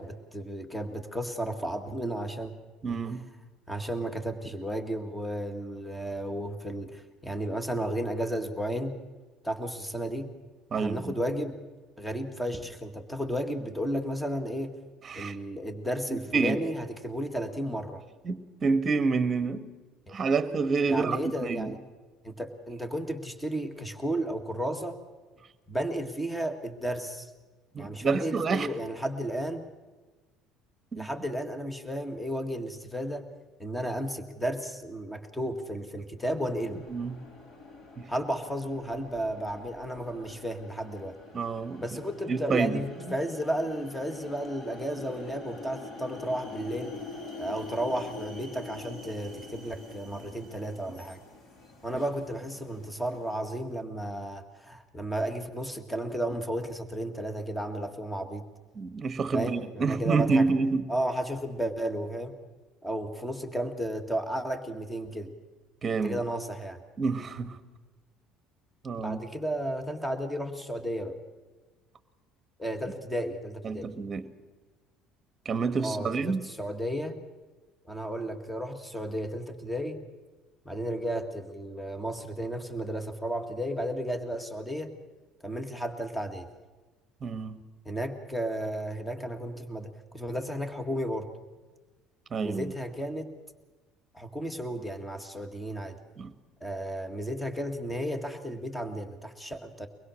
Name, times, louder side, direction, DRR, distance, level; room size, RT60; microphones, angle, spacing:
voice 1, 0.0-2.5 2.9-3.1 3.7-9.0 9.4-10.3 10.7-11.6 12.0-14.8 15.1-18.0 20.1-20.2 20.9-21.8 22.2-25.0 25.7-27.3 27.8-29.7 31.0-33.2 33.6-36.8 38.1-41.2 41.8-47.0 47.4-51.2 51.8-58.4 59.3-60.5 60.9-62.4 62.8-65.3 66.0-66.8 69.0-71.2 72.6-73.9 75.8-77.2 77.9-80.0 80.7-84.9 85.4-86.5 87.9-91.3 92.4-93.3 94.1-96.0 96.6-99.9, right 1 dB, 5° left, 7 dB, 1.8 m, -33 dB
voice 2, 2.8-3.2 10.7-11.1 15.0-15.4 16.1-16.6 18.2-19.7 20.1-21.7 27.7-28.7 30.9-31.1 36.9-37.2 38.0-38.1 41.3-41.8 42.3-43.1 51.9-52.0 58.7-60.9 65.8-66.2 67.0-67.6 68.8-69.2 73.6-74.2 75.4-76.5 87.2-87.6 92.3-92.7 96.2-96.3, right 4 dB, 20° right, 10 dB, 1.6 m, -28 dB
sound 1, 36.2-53.7, left 4 dB, 40° left, 3.8 m, -45 dB
24.0 x 20.5 x 6.5 m, 1.3 s
cardioid pair, 170°, 0 cm